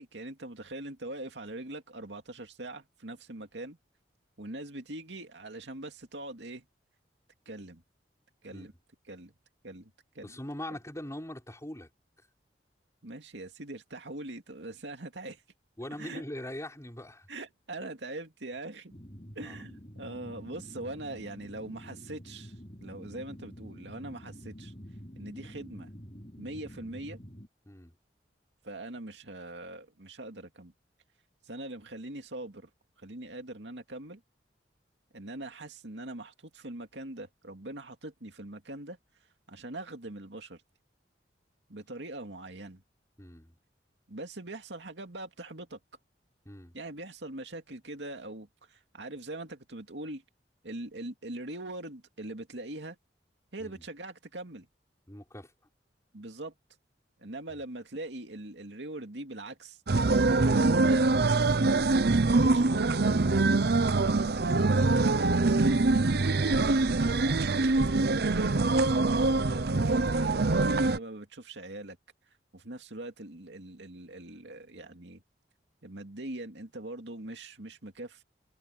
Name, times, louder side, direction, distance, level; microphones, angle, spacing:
voice 1, 0.0-3.8 4.4-6.6 7.5-7.8 8.4-8.7 9.1-9.3 9.6-10.4 13.0-15.4 16.0-16.2 17.3-18.9 19.3-22.5 22.8-24.7 25.2-25.9 26.4-27.2 28.6-30.7 31.4-32.7 33.0-34.2 35.1-39.0 39.5-40.6 41.7-42.8 44.1-45.8 46.7-50.2 50.6-53.0 53.5-54.7 56.1-56.5 57.2-59.8 60.3-61.1 61.5-64.9 66.3-68.1 68.9-70.4 70.6-72.0 72.5-75.2 75.8-78.2, right 2 dB, 80° right, 2.5 m, -42 dB
voice 2, 10.2-11.9 15.8-17.3 19.4-19.6 27.7-27.9 43.2-43.6 46.5-46.7 53.6-53.8 55.1-55.5 65.5-65.8 68.5-68.9, left 1 dB, 15° left, 5.8 m, -42 dB
sound 1, 18.9-27.5, equal, 35° left, 5.1 m, -47 dB
sound 2, 59.9-71.0, right 3 dB, 65° right, 0.8 m, -24 dB
head